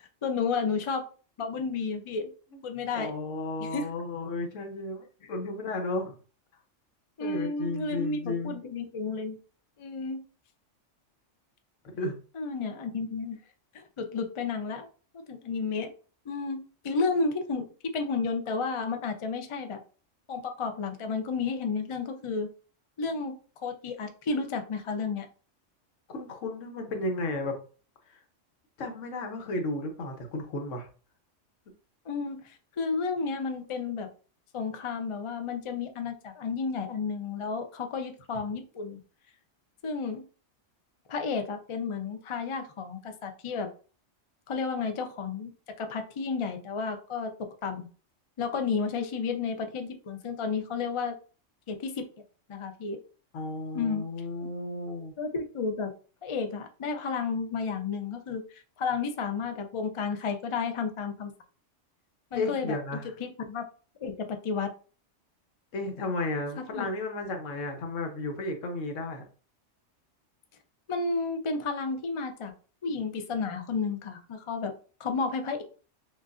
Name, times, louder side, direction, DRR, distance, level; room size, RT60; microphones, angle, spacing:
voice 1, 0.2-1.1 1.4-2.3 2.6-3.1 3.6-3.9 5.3-5.4 7.2-9.4 9.8-10.2 12.3-13.4 13.7-14.9 15.3-15.9 16.3-17.7 17.9-19.8 20.3-22.5 23.0-25.3 32.1-34.1 34.5-39.0 39.8-40.2 41.1-43.7 44.5-45.5 45.8-47.9 48.4-51.2 51.7-52.1 52.5-53.0 53.7-54.0 55.2-55.9 56.2-61.3 62.3-62.8 63.2-63.6 64.0-64.7 66.7-66.9 70.9-72.5 72.8-74.7 75.0-75.6, left 4 dB, 45° left, 6 dB, 0.4 m, -32 dB
voice 2, 2.9-6.2 7.2-8.6 11.9-12.2 26.1-27.6 28.1-28.2 28.8-30.9 53.3-55.1 62.3-63.1 65.7-69.2, left 2 dB, 80° left, 4 dB, 1.2 m, -33 dB
6.2 x 2.5 x 2.5 m, 0.38 s
omnidirectional pair, 1.3 m